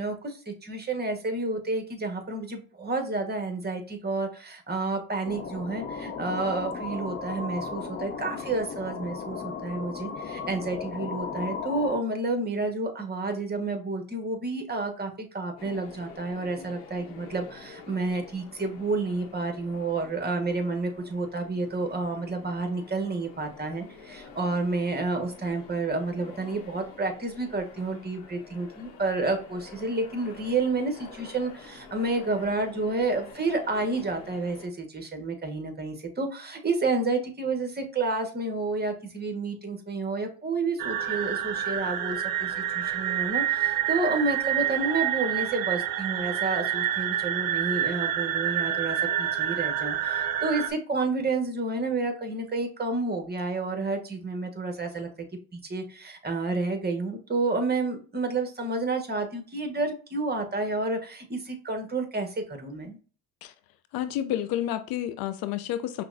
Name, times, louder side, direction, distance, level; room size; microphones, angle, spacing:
voice 1, 0.0-55.1 55.5-63.0, right 3 dB, 25° right, 1.3 m, -30 dB
sound 1, 5.2-12.0, left 5 dB, 30° left, 0.7 m, -35 dB
sound 2, 15.6-34.7, left 4 dB, 85° left, 1.0 m, -48 dB
sound 3, 40.8-50.7, right 11 dB, 55° right, 0.6 m, -28 dB
voice 2, 63.9-66.0, left 11 dB, 60° left, 0.5 m, -30 dB
5.6 x 2.3 x 2.5 m
hypercardioid pair, 65°, 41 cm